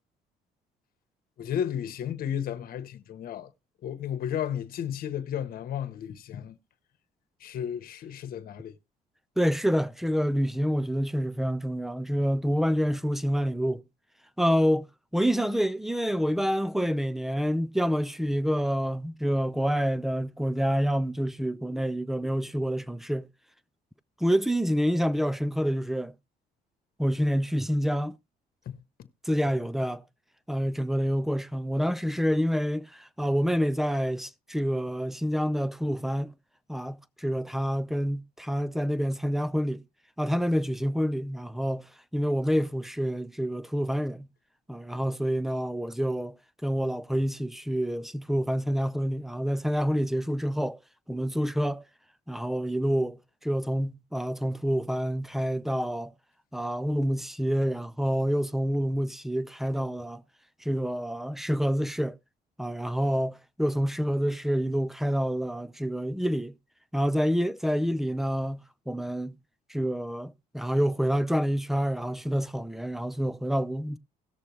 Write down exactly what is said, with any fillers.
我觉得旅行对于咱们还是挺重要的。我我不知道你近期的比较难忘的旅行是是是在哪里？对，是的，这个旅行我觉得确实非常重要。这个读万卷书，行万里路。呃，我印象最，因为我一般会每年要么去一个这个国外的国家，要么就去国内一个没有去过的城市。我觉得最近几年印象比较深刻的就是我去年去新疆自驾游的，呃，整个的一个过程。我当时是因为啊、我妹妹在西这个新疆的吐鲁番啊，这个她跟她在那边参加婚礼啊，她那边举行婚礼，然后因为我妹夫是这个吐鲁番人啊，然后所以呢，我就跟我老婆一起去西吐鲁番参加婚礼，然后在参加婚礼结束之后，我们租车，然后一路这个从啊、从吐鲁番开到。啊乌鲁木齐，然后又从乌鲁木齐开到了这个石河子市啊，然后又从石河子市一路开到了这个伊犁，然后在伊在伊犁呢，我们这个然后又回来转了一圈儿然后去的草原，然后最后回到乌鲁木齐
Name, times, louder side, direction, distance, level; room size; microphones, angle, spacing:
voice 1, 1.4-3.5 3.8-6.6 7.4-8.8 28.6-28.8, left 9 dB, 60° left, 1.2 m, -33 dB
voice 2, 9.4-13.8 14.4-14.9 15.1-23.3 24.2-26.1 27.0-28.2 29.2-30.0 30.5-36.3 36.7-39.8 40.2-44.3 44.7-46.4 46.6-50.8 51.1-51.8 52.3-56.1 56.5-60.2 60.6-62.2 62.6-66.5 66.9-68.6 68.9-69.4 69.7-74.0, equal, ahead, 0.6 m, -27 dB
17.5 x 6.7 x 3.1 m
cardioid pair, 110°, 17 cm